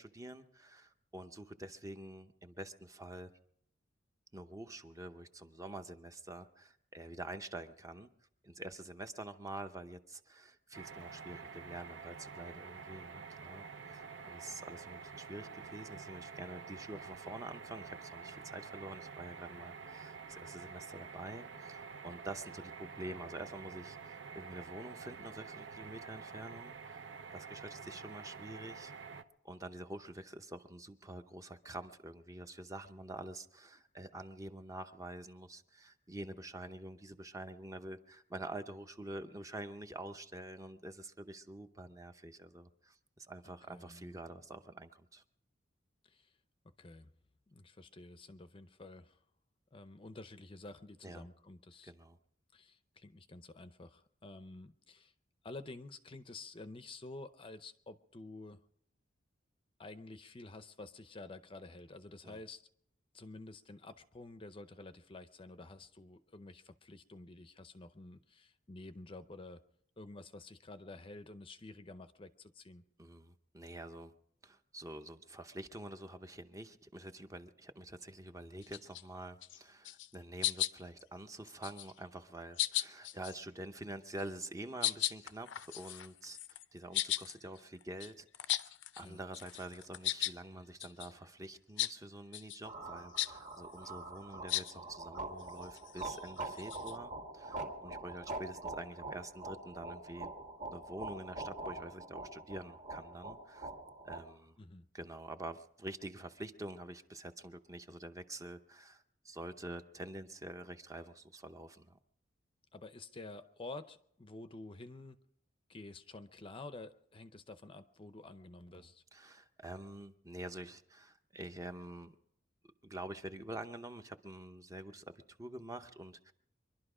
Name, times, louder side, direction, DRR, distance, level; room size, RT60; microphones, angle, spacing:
voice 1, 0.0-3.3 4.3-8.1 8.4-13.6 13.9-27.0 27.3-28.9 29.4-45.2 51.0-51.3 51.8-52.2 62.2-62.4 73.0-74.1 74.4-86.4 86.7-88.6 89.0-100.3 100.7-103.7 104.0-104.6 104.9-112.0 118.7-122.2 122.8-126.3, right 1 dB, 15° right, 8 dB, 0.7 m, -47 dB
sound 1, 10.7-29.2, right 5 dB, 65° right, 0.8 m, -48 dB
voice 2, 43.4-44.2 46.0-46.3 46.8-47.1 47.5-49.2 49.7-51.9 52.5-55.1 55.4-58.6 59.8-62.6 63.1-69.6 70.0-72.8 89.0-89.2 104.6-104.9 112.7-115.2 115.7-119.0, left 2 dB, 25° left, 11 dB, 0.6 m, -50 dB
sound 2, 78.6-79.0 79.4-79.6 79.8-80.2 80.4-81.0 81.5-82.0 82.6-83.4 84.2-84.4 84.8-89.1 89.3-90.4 90.8-91.1 91.8-92.0 92.3-92.6 93.2-93.3 94.5-94.7 95.4-97.0, left 14 dB, 65° left, 0.6 m, -37 dB
sound 3, 92.6-104.2, right 2 dB, 40° right, 2.0 m, -44 dB
24.0 x 12.0 x 4.9 m, 0.72 s
head